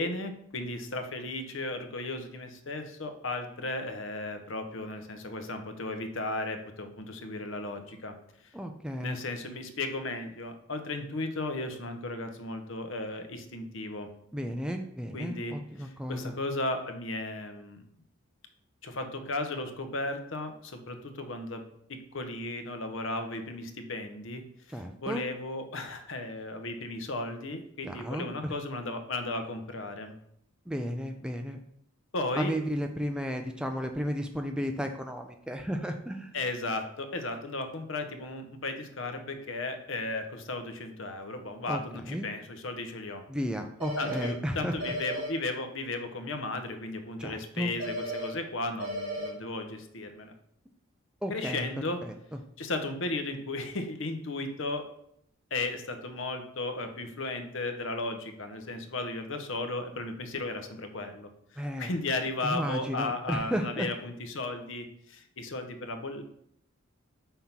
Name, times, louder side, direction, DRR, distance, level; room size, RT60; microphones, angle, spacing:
voice 1, 0.0-8.1 9.0-14.1 15.1-15.5 15.8-17.8 18.8-21.6 21.9-24.4 25.0-30.1 32.1-32.5 36.3-43.2 44.0-50.3 51.3-52.0 52.6-54.9 55.5-66.2, left 2 dB, 60° left, 7 dB, 0.8 m, -35 dB
voice 2, 8.5-9.2 14.3-16.4 24.7-25.3 27.8-28.5 30.7-31.6 32.4-36.4 41.7-42.3 43.3-44.7 47.2-47.7 51.2-52.4 61.6-61.9 62.4-63.9, equal, 5° right, 5 dB, 0.4 m, -34 dB
sound 1, 43.8-44.3 44.8-45.3 47.8-48.3 48.8-49.3, equal, 25° right, 2.6 m, -34 dB
5.5 x 3.6 x 5.8 m, 0.71 s
head